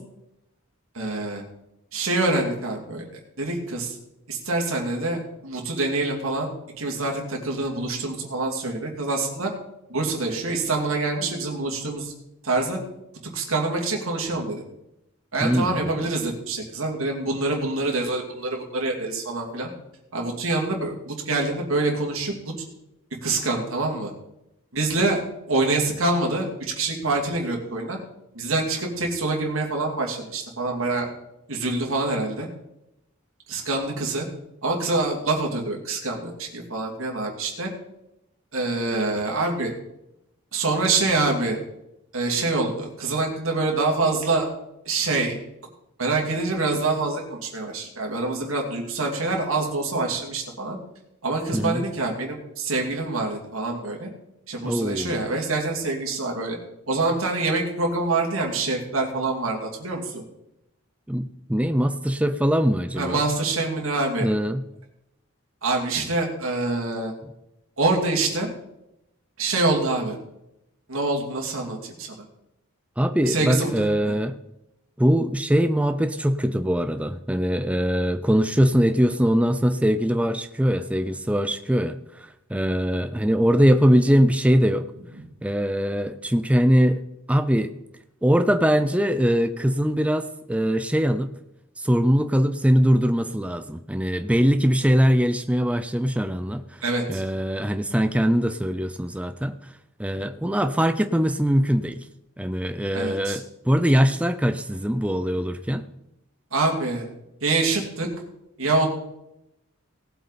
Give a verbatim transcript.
Ee, şey öğrendik abi böyle. Dedik kız istersen de de Rum'u deneyelim falan. İkimiz zaten takıldığını, buluştuğumuzu falan söyledi. Kız aslında Bursa'da yaşıyor. İstanbul'a gelmiş ve bizim buluştuğumuz tarzı Rum'u kıskandırmak için konuşalım dedi. Ben hmm. tamam yapabiliriz dedim işte kıza. Dedim bunları bunları deriz, bunları bunları ederiz falan filan. Yani Rum'un yanında Rum'u geldiğinde böyle konuşup Rum'u kıskandı, tamam mı? Bizle oynayası kalmadı. Üç kişilik partiyle giriyorduk oyuna. Bizden çıkıp tek sola girmeye falan başladı işte falan, bayağı üzüldü falan herhalde. Kıskandı kızı. Ama kıza laf atıyordu böyle kıskanmamış gibi falan filan abi işte. Ee, abi sonra şey abi e, şey oldu. Kızın hakkında böyle daha fazla şey merak edince biraz daha fazla konuşmaya başladık abi. Aramızda biraz duygusal bir şeyler az da olsa başlamıştı falan. Ama kız bana dedi ki abi benim sevgilim var dedi falan böyle. İşte Bursa'da yaşıyor ya. Ve gerçekten sevgilisi var böyle. O zaman bir tane yemek programı vardı ya, bir şefler falan vardı, hatırlıyor musun? Ne? MasterChef falan mı acaba? Ha, MasterChef mi ne abi? Hı. Abi işte eee orada işte şey oldu abi. Ne oldu? Nasıl anlatayım sana? Abi Sevgisi bak eee, bu şey muhabbeti çok kötü bu arada. Hani eee, konuşuyorsun ediyorsun ondan sonra sevgili var çıkıyor ya, sevgilisi var çıkıyor ya. Eee, hani orada yapabileceğim bir şey de yok. Eee, çünkü hani abi orada bence eee, kızın biraz eee, şey alıp sorumluluk alıp seni durdurması lazım. Hani belli ki bir şeyler gelişmeye başlamış aranla. Evet. Eee, hani sen kendin de söylüyorsun zaten. Eee onu abi fark etmemesi mümkün değil. Hani eee, Evet. bu arada yaşlar kaç sizin bu olay olurken? Abi ya yaşıttık ya o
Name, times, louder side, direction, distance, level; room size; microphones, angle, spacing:
voice 1, 0.9-1.4 1.9-3.1 3.4-4.0 4.3-6.5 6.8-9.5 9.9-12.1 12.4-12.8 13.3-14.6 15.3-19.7 20.1-22.3 23.2-24.1 24.7-25.2 25.5-26.5 26.8-28.0 28.3-31.1 31.5-32.5 33.5-34.3 34.6-37.7 38.5-39.7 40.5-41.6 42.1-44.5 44.9-45.4 46.0-50.8 51.2-54.1 54.5-56.6 56.9-60.2 63.0-64.3 65.6-67.1 67.8-68.5 69.4-70.2 70.9-72.1 73.3-74.1 96.8-97.2 102.9-103.4 106.5-107.0 107.4-108.1 108.6-108.9, right 3 dB, 70° right, 2.7 m, -25 dB
voice 2, 15.4-15.9 51.5-51.8 54.6-55.2 61.1-63.2 64.2-64.7 73.0-74.4 75.0-84.9 85.4-87.0 87.3-87.7 88.2-91.3 91.8-96.8 97.1-99.6 100.0-102.0 102.4-105.8, equal, 5° right, 0.4 m, -22 dB
18.0 x 8.1 x 4.2 m
head